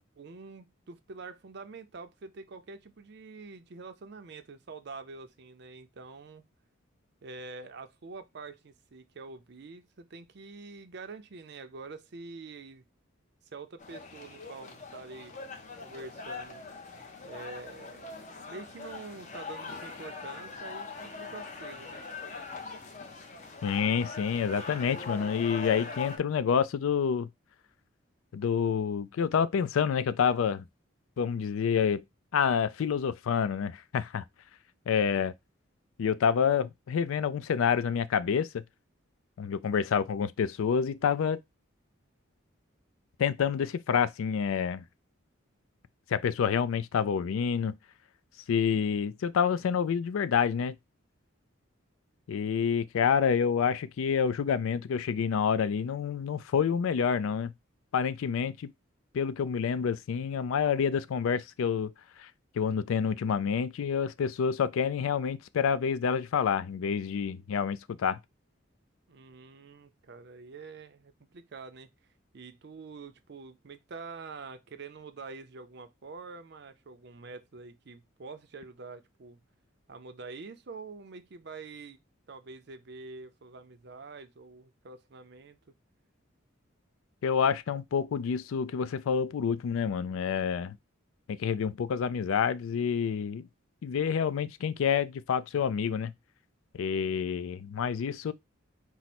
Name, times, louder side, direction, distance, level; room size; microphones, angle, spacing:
voice 1, 0.2-6.4 7.2-12.8 13.5-15.3 15.8-16.6 17.2-22.0 69.1-71.9 72.3-79.4 79.9-82.0 82.3-85.7, right 4 dB, 55° right, 0.5 m, -46 dB
sound 1, 13.8-26.2, left 4 dB, 35° left, 0.6 m, -42 dB
voice 2, 23.6-27.3 28.3-30.6 31.2-32.0 32.3-34.2 34.9-35.3 36.0-38.6 39.4-41.4 43.2-44.8 46.1-47.8 48.5-50.8 52.3-57.5 57.9-58.7 59.1-61.9 62.2-62.3 62.5-68.2 87.2-90.8 91.3-93.5 93.8-96.1 96.7-98.3, left 7 dB, 80° left, 0.3 m, -28 dB
4.4 x 2.0 x 4.1 m
head